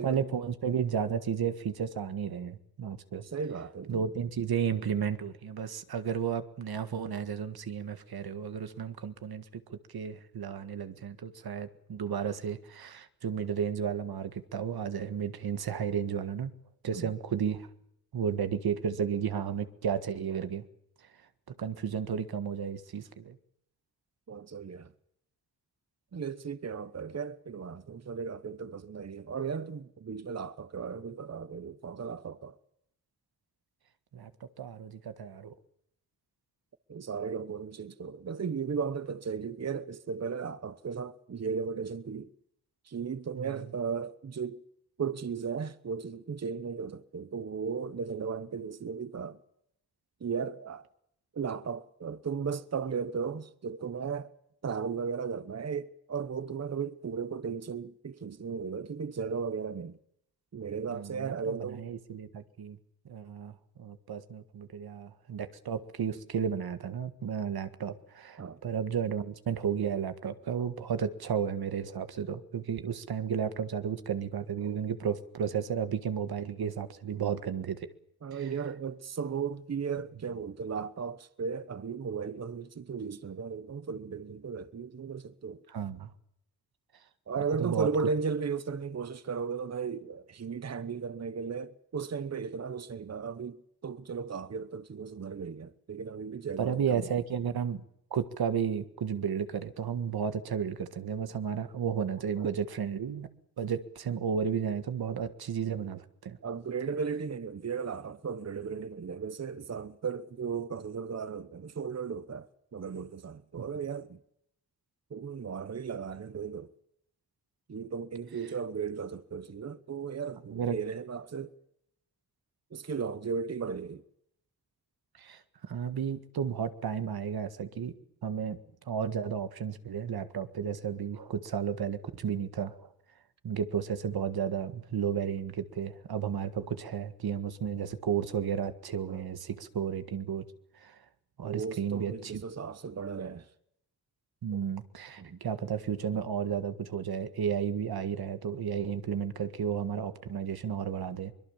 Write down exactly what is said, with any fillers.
वाले फोन्स पे भी ज़्यादा चीज़ें फीचर्स आ नहीं रहे हैं आजकल। सही बात है। दो तीन चीज़ें ही इम्प्लीमेंट हो रही हैं बस। अगर वो आप नया फ़ोन है जैसे हम सी एम एफ कह रहे हो, अगर उसमें हम कंपोनेंट्स भी खुद के लगाने लग जाएं तो शायद दोबारा से जो मिड रेंज वाला मार्केट था वो आ जाए, मिड रेंज से हाई रेंज वाला ना, जैसे हम खुद ही वो डेडिकेट कर सके कि हाँ हमें क्या चाहिए करके। तो कन्फ्यूजन थोड़ी कम हो जाए इस चीज़ के लिए। बहुत सही है। लेट्स सी क्या होता है। क्या एडवांसमेंट वाले काफी हद तक पसंद आई है। और यार तुम बीच में लैपटॉप के बारे में कुछ बता रहे थे, कौन सा लैपटॉप था? लैपटॉप तो आर ओ जी का था यार वो। ये सारे कंपोनेंट चेंज करो। वैसे ये भी कॉन्सेप्ट अच्छा है क्योंकि यार इससे पहले लैपटॉप के साथ ये लिमिटेशन थी कि तुम यार अ, जो कुछ चीज़ें हैं वो चीज़ तुम चेंज नहीं कर सकते, तो वो डिसएडवांटेज इसलिए भी था कि यार लैपटॉप तुम बस तब लेते हो जब तुम्हें ट्रैवल वगैरह करना है, और वो तुम्हें कभी पूरे पोटेंशियल पे खींचने नहीं होगा क्योंकि जगह वगैरह नहीं। मेरे हिसाब से यार लैपटॉप अगर तुम बनाया इसीलिए था कि पर्सनल कंप्यूटर या डेस्कटॉप की उसके लिए बनाया था ना लैपटॉप। हाँ पर अब जो एडवांसमेंट हो गया है लैपटॉप का वो बहुत अच्छा हुआ है मेरे हिसाब से तो, क्योंकि उस टाइम के लैपटॉप ज़्यादा कुछ कर नहीं पाते थे क्योंकि उनके प्रो, प्रोसेसर अभी के मोबाइल के हिसाब से भी बहुत गंदे थे। हाँ, यार सपोर्ट की यार क्या बोलते हैं लैपटॉप्स पे अभी मोबाइल का हर चीज़ तो यूज़ करता है, तुम फुल पोटेंशियल पे वैसे यूज़ नहीं कर सकते हो। हाँ और अभी अगर तो तुम फुल बहुत कुछ। पोटेंशियल पे यूज करने की कोशिश करोगे तो भाई हीट हैंडल करने के लिए उस टाइम पे इतना कुछ नहीं था। अभी तो चलो काफी हद तक चीजें सुधर गई है, लेकिन अभी भी पर जगह की अभी कमी ऐसा है। है कि अगर हम खुद का भी कुछ बिल्ड करें तो हम बहुत अच्छा बिल्ड कर सकते हैं, बस हमारा वो होना चाहिए बजट फ्रेंडली। बजट से हम ओवर भी जाएं तो बहुत अच्छी चीज़ें बना सकते हैं। अपग्रेडेबिलिटी नहीं मिलती है। अगर आपको अपग्रेडेबिलिटी मिल जाए, जैसे ज्यादातर जो प्रोसेसर आ रहे होते हैं शोल्डर्ड होता है मदरबोर्ड के साथ, तो अगर यार तुम नॉर्मली लगाने दे दो कि तुम इन फ्यूचर अपग्रेड कर सकते हो चीज़ें, तो यार अगर मेरे हिसाब से उसकी लॉन्जेविटी बढ़ जाएगी। अभी तो बहुत टाइम आएगा ऐसा कि हमें और ज़्यादा ऑप्शंस मिले लैपटॉप पे, जैसे अभी कुछ सालों पहले कुछ भी नहीं था, उनके प्रोसेसर बहुत ज़्यादा लो वेरिएंट के थे। अब हमारे पास कुछ है कि हम उसमें जैसे कोर्स वगैरह अच्छे हो गए हैं, सिक्स कोर एटीन कोर्स, और कोर्स स्क्रीन तो भी भाई अच्छी। जिस हिसाब से बढ़ रहे हैं। हम्म, क्या पता फ्यूचर में और ज़्यादा कुछ हो जाए। ए आई भी आ ही रहा है तो ए आई इम्प्लीमेंट करके वो हमारा ऑप्टिमाइजेशन और बढ़ा दे।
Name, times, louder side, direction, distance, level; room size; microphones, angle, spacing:
voice 1, 0.0-3.2 3.9-16.5 16.8-17.7 18.1-20.6 21.6-23.4 34.1-35.5 43.3-43.5 60.9-62.8 63.0-77.9 78.3-78.5 85.7-86.1 87.6-87.9 96.6-97.8 98.1-103.3 103.6-106.4 120.5-120.8 125.2-127.9 128.2-128.6 128.8-132.9 133.4-140.4 140.7-141.0 141.4-142.4 144.4-151.3, right 7 dB, 85° right, 1.7 m, -33 dB
voice 2, 3.2-4.1 16.9-17.1 24.3-24.9 26.1-32.6 36.9-42.3 42.8-44.6 45.0-49.4 50.2-50.9 51.3-54.4 54.6-60.0 60.5-61.8 68.4-68.6 78.2-85.6 87.3-97.1 106.4-114.2 115.1-116.7 117.7-121.5 122.7-124.0 141.4-143.5 145.2-145.4, right 6 dB, 45° right, 1.1 m, -36 dB
23.5 x 22.5 x 7.2 m
wide cardioid pair, 105°, 36 cm